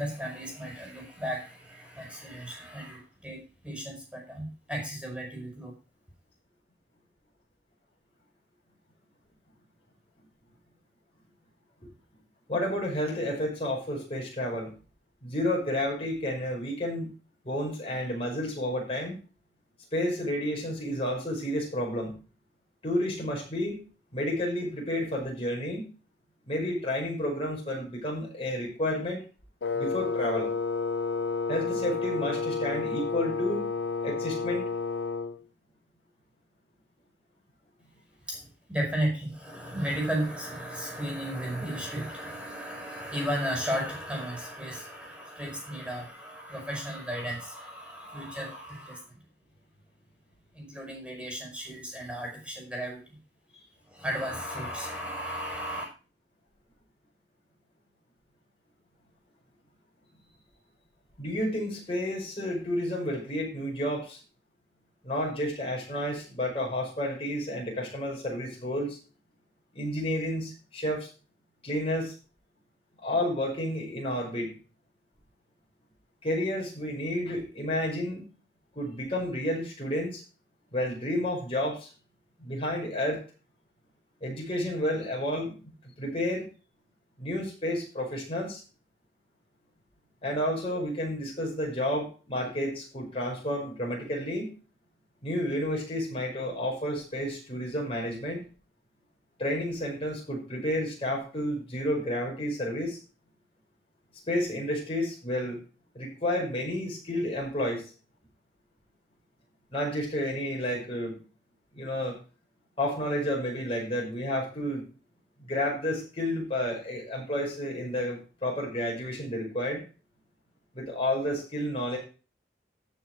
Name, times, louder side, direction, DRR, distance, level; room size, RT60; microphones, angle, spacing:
voice 1, 0.0-3.4 3.6-5.7 38.3-49.1 50.5-53.2 53.9-55.8, equal, 5° right, -1 dB, 5.2 m, -34 dB
voice 2, 12.5-14.7 15.2-17.1 17.4-19.2 19.9-22.2 22.8-23.8 24.1-25.9 26.5-29.2 29.8-30.5 31.5-33.7 34.0-34.6 61.2-64.2 65.0-69.0 69.7-71.1 71.6-72.1 73.0-74.5 76.2-78.2 78.8-80.2 80.7-81.9 82.4-83.2 84.2-85.5 86.0-86.5 87.2-88.6 90.2-94.5 95.2-98.4 99.4-103.0 104.3-105.6 105.9-107.9 109.7-111.2 111.7-112.2 112.8-114.8 115.5-119.8 120.7-122.0, left 1 dB, 35° left, -1 dB, 5.6 m, -31 dB
Wind instrument woodwind instrument, 29.6-35.4, left 4 dB, 90° left, 0.7 m, -31 dB
13.5 x 6.4 x 4.7 m, 0.34 s
head